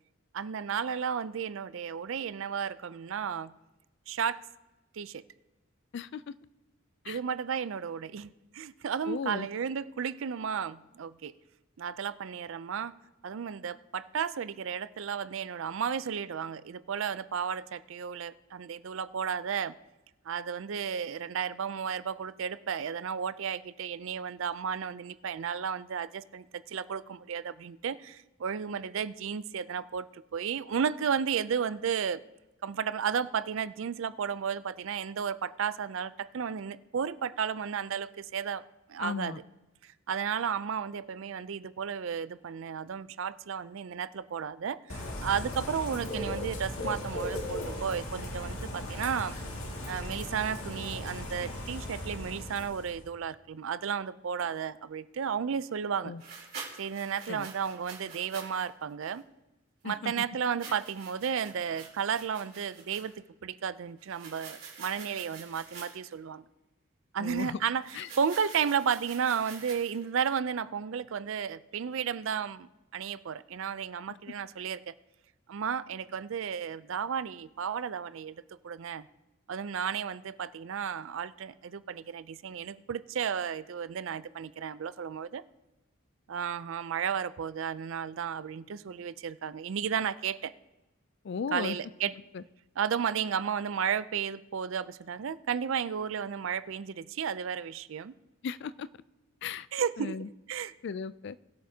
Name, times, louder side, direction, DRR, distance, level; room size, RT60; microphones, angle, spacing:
voice 1, 0.3-3.6 4.1-4.4 4.9-5.2 7.1-11.3 11.8-13.0 13.2-19.8 20.3-32.2 32.6-38.6 38.9-39.4 39.8-49.4 49.9-56.1 56.8-59.2 59.8-63.1 63.4-66.4 67.1-74.9 75.5-79.1 79.5-85.4 86.3-90.5 91.5-92.1 92.8-98.1 99.7-100.1 100.5-100.7, right 7 dB, 65° right, 15 dB, 0.4 m, -33 dB
voice 2, 5.9-6.3 7.0-7.2 9.1-9.5 39.0-39.4 56.0-56.2 57.3-57.5 59.8-60.2 67.2-67.6 67.9-68.1 91.2-91.8 92.3-92.4 98.4-98.9 99.4-99.7 100.0-100.3 100.8-101.4, left 6 dB, 50° left, 16 dB, 0.3 m, -36 dB
Bird / Rain, 44.9-53.0, left 1 dB, 75° left, 2.0 m, -37 dB
sound 1, 54.4-54.5 56.2-58.7 59.0-59.2 60.4-63.1 64.0-66.1 67.8-70.1, right 5 dB, 45° right, 3.9 m, -47 dB
21.5 x 7.7 x 2.8 m, 1.1 s
head